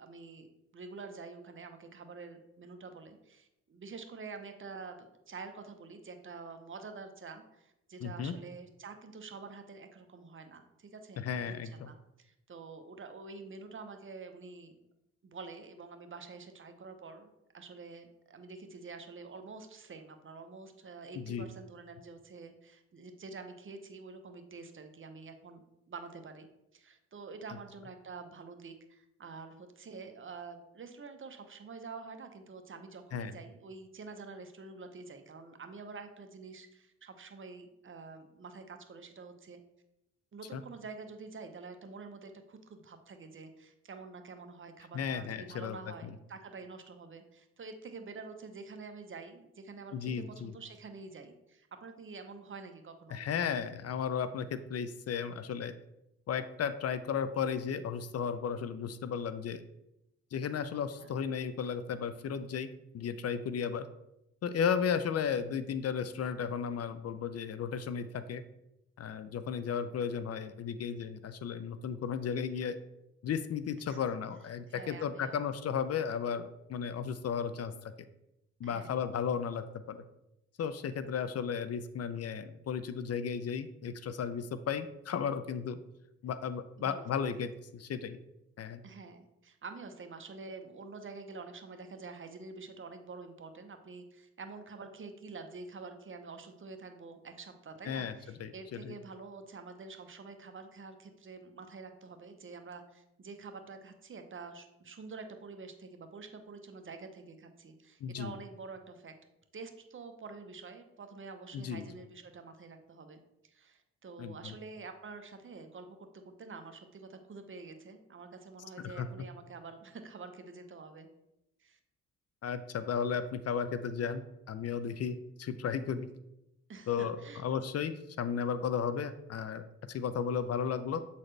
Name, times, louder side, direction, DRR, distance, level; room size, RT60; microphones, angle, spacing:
voice 1, 0.0-14.7 15.2-26.5 26.7-39.6 40.3-53.2 61.0-61.1 73.9-74.0 74.7-75.4 78.6-79.0 86.8-87.1 88.8-109.1 109.5-121.1 121.6-121.8 126.7-127.4, right 4 dB, 45° right, 7 dB, 0.8 m, -47 dB
voice 2, 8.0-8.4 11.2-11.9 21.1-21.4 33.1-33.3 40.5-40.6 44.9-45.8 49.9-50.5 53.1-55.7 56.3-59.6 60.3-62.7 62.9-63.9 64.4-68.4 69.0-72.8 73.2-77.7 78.6-80.0 80.6-85.8 86.2-88.2 88.6-88.8 97.8-98.1 98.4-98.9 108.0-108.3 111.5-111.8 114.2-114.5 118.8-119.1 122.4-124.2 124.5-126.1 126.9-129.6 129.9-131.0, left 7 dB, 55° left, 12 dB, 0.5 m, -34 dB
7.6 x 4.1 x 3.2 m, 0.87 s
cardioid pair, 70°, 29 cm